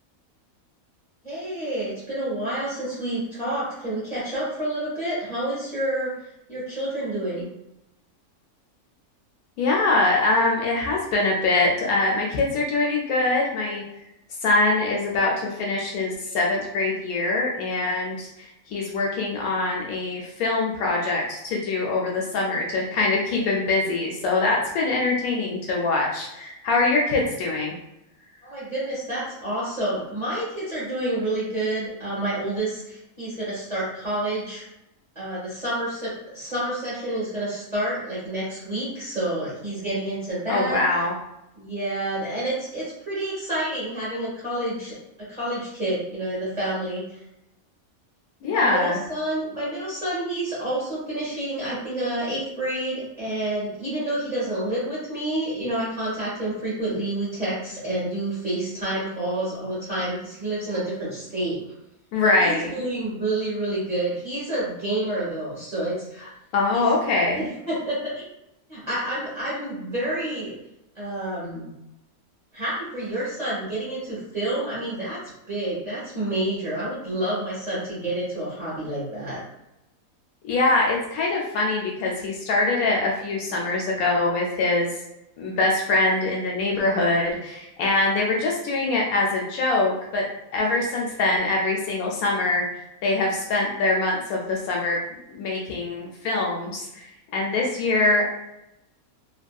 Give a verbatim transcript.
Hey, it's been a while since we've talked. Can we catch up for a little bit? How is your your children doing? Yeah, um, it has been a bit. Uh, my kids are doing good. My son is about to finish his seventh grade year, and he's working on a film project to do over the summer to kind of keep him busy. So that's been entertaining to watch. How are your kids doing? Oh my goodness, that's awesome. My kids are doing really good. Uh, my oldest, he's gonna start college. Uh, the summer se summer session is gonna start like next week, so he's getting into Oh, that. wow. Yeah, and it's it's pretty exciting having a college a college kid, you know, in the family. My middle Yeah. son, my middle son, he's also finishing, I think, uh, eighth grade, and even though he doesn't live with me, you know, I contact him frequently. We text and do FaceTime calls all the time because he lives in a different state. And he's Right. doing really, really good. He's a gamer though, so it's Oh, it's okay. I, I'm I'm very um happy for your son getting into film. I mean, that's big. That's major. I would love my son to get into a hobby like that. Yeah, it's kind of funny because he started it a few summers ago with his best friend in the neighborhood, and they were just doing it as a joke. But ever since then, every single summer, they have spent their months of the summer making films. And this year,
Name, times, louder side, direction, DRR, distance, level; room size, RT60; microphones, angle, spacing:
voice 1, 1.2-6.1 6.5-7.5 28.4-34.6 35.1-40.8 41.6-44.9 45.3-47.0 48.5-61.6 62.2-66.2 66.7-66.9 67.4-68.1 68.7-70.5 70.9-71.7 72.5-75.2 75.5-79.4, right 1 dB, 30° right, -11 dB, 1.1 m, -29 dB
voice 2, 9.6-13.8 14.4-27.7 40.5-41.1 48.4-49.0 62.1-62.7 66.5-67.4 80.5-84.9 85.4-90.2 90.5-92.6 93.0-95.0 95.3-98.2, left 2 dB, 80° left, -1 dB, 1.0 m, -23 dB
2.8 x 2.6 x 2.2 m, 0.89 s
omnidirectional pair, 1.5 m